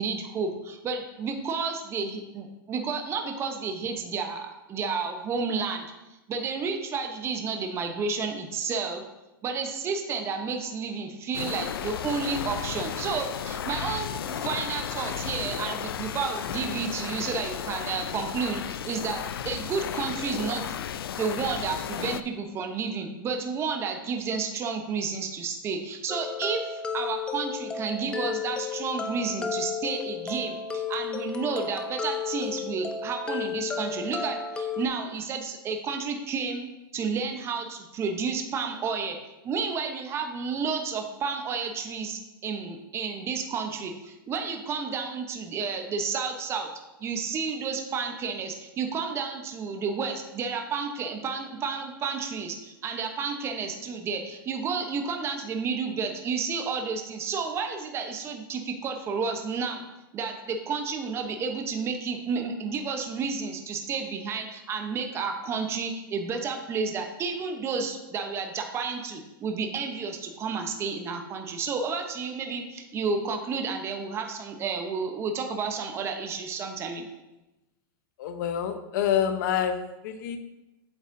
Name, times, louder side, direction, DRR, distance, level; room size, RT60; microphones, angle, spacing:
voice 1, 0.0-5.9 6.3-9.0 9.4-20.6 21.2-36.7 36.9-39.2 39.4-46.7 47.0-59.8 60.1-77.1, right 5 dB, 20° right, 4 dB, 0.8 m, -31 dB
sound 1, 11.3-22.2, left 9 dB, 85° left, 0.4 m, -34 dB
sound 2, 26.1-34.9, left 6 dB, 10° left, 0.4 m, -33 dB
voice 2, 78.2-79.8 80.0-80.4, left 9 dB, 55° left, 8 dB, 0.9 m, -27 dB
8.1 x 8.0 x 2.7 m, 1.0 s
hypercardioid pair, 140°, 12 cm